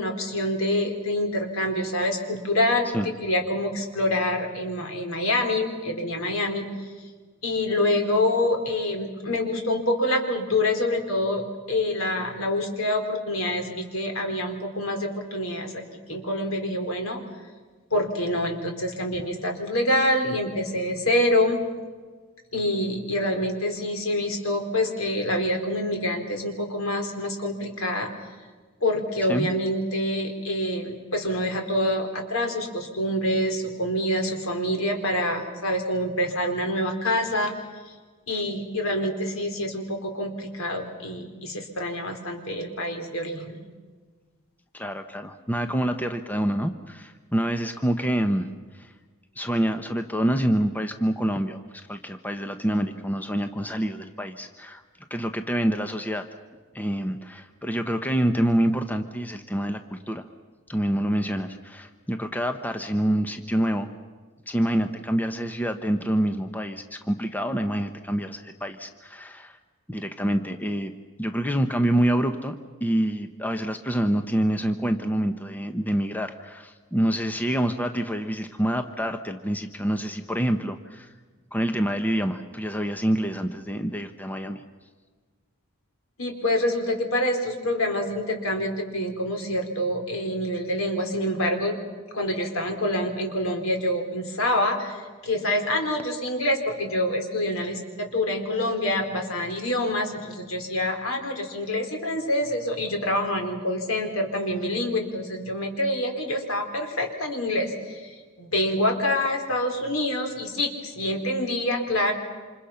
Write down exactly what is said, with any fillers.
una opción de de intercambio, ¿sabes? Cultural, Sí, que quería como explorar en Ma en Miami, eh, venía a Miami, y luego, em, me gustó un poco la cultura y sobre todo, eh, la la búsqueda de oportunidades. Vi que había un poco más de oportunidades aquí que en Colombia, y dije: "Bueno, ¿por qué no?". Entonces, cambié mi estatus legal y empecé de cero, y y realmente sí sí he visto, pues, que la vida como inmigrante es un poco más más complicada porque sí, obviamente, eh, pues uno deja todo atrás, sus costumbres, su comida, su familia para, ¿sabes? Como empezar una nueva casa y, y realmente sí, sí es un poco complicado y, y se extraña bastante el país de origen. claro, claro. Nada como la tierrita de uno, ¿no? Una vez es como que mm, sueña, sobre todo naciendo en un país como Colombia o pues cualquier país de Latinoamérica, uno sueña con salir del país, porque es lo que te vende la sociedad. Em, pero yo creo que hay un tema muy importante y es el tema de la cultura. Tú mismo lo mencionas. Yo creo que adaptarse en un sitio nuevo, si imagínate cambiarse de ciudad dentro de un mismo país, es complicado, ahora imagínate cambiarse de país directamente. Eh, yo creo que es un cambio muy abrupto y a veces las personas no tienen eso en cuenta al momento de, de emigrar. No sé si, digamos, para ti fue difícil como adaptarte al principio. No sé si, por ejemplo, con el tema del idioma, tú ya sabías inglés antes de, de irte a Miami. Y pues resulta que para estos programas de intercambio te piden como cierto eh, nivel de lengua. Sin embargo, cuando yo estaba en, Colam- en Colombia, yo pensaba que, ¿sabes? Ah, no, yo sé inglés porque yo estudié una licenciatura en Colombia basada en idiomas. Entonces yo decía, ah, no, yo sé inglés y francés. Eso. Y yo trabajaba en un call center también bilingüe. Entonces yo me creía que yo estaba perfecta en inglés. Vengo acá a Estados Unidos y sí, sí entendía, claro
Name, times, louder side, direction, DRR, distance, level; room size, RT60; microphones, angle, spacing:
voice 1, 0.0-2.9 3.2-6.7 7.4-11.4 11.7-15.8 16.1-17.2 17.9-21.6 22.5-28.1 28.8-37.5 38.3-43.6 86.2-91.8 92.1-112.1, left 1 dB, 70° left, 4 dB, 4.2 m, -26 dB
voice 2, 44.7-48.5 48.7-48.9 49.4-54.8 55.1-56.3 56.7-60.2 60.7-63.9 64.5-69.6 69.9-70.9 71.2-81.1 81.5-84.6, right 1 dB, 10° left, 7 dB, 1.0 m, -26 dB
28.5 x 27.0 x 5.8 m, 1.4 s
head